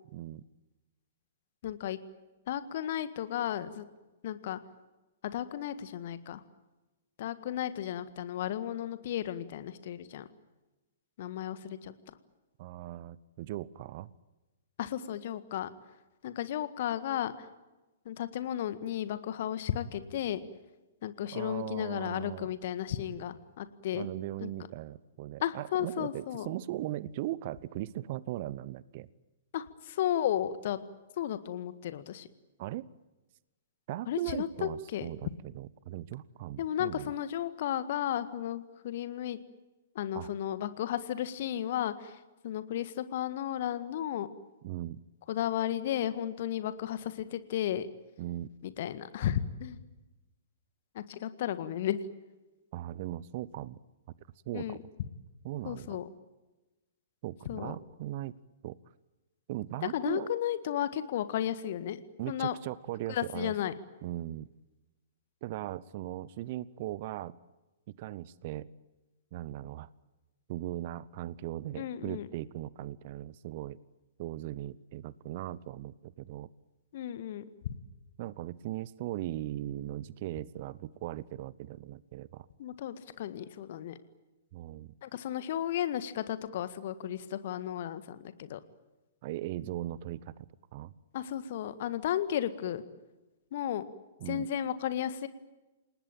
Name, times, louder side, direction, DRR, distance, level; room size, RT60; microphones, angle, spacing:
voice 1, 0.1-0.4 12.6-14.1 21.3-22.5 23.9-29.1 32.6-32.9 33.9-37.1 40.1-40.3 44.6-45.0 48.2-48.5 52.7-53.8 54.5-54.8 55.4-56.0 57.2-58.3 58.6-58.8 59.5-60.3 62.2-63.5 64.0-64.5 65.4-67.4 67.9-68.7 69.3-69.9 70.5-73.8 74.2-76.5 78.2-82.5 84.5-84.9 89.2-90.3 90.7-90.9 94.2-94.5, right 14 dB, 40° right, 21 dB, 0.8 m, -38 dB
voice 2, 1.6-2.0 2.5-3.9 4.2-4.6 5.2-6.4 7.2-10.3 11.2-11.9 14.8-15.7 16.2-17.5 18.0-20.4 21.0-24.1 24.4-24.5 25.4-26.5 29.5-30.8 31.2-32.3 34.1-35.1 36.6-39.4 39.9-42.1 42.4-44.3 45.3-47.9 48.6-49.8 50.9-52.0 54.5-54.8 55.6-56.1 57.4-57.7 59.8-62.0 62.3-62.5 63.1-63.7 71.8-72.3 76.9-77.8 82.6-84.0 85.0-88.6 91.1-92.8 93.5-93.8 94.2-95.3, left 11 dB, 50° left, 13 dB, 1.7 m, -34 dB
29.0 x 19.0 x 9.1 m, 1.1 s
figure-of-eight pair, 110°, 0 cm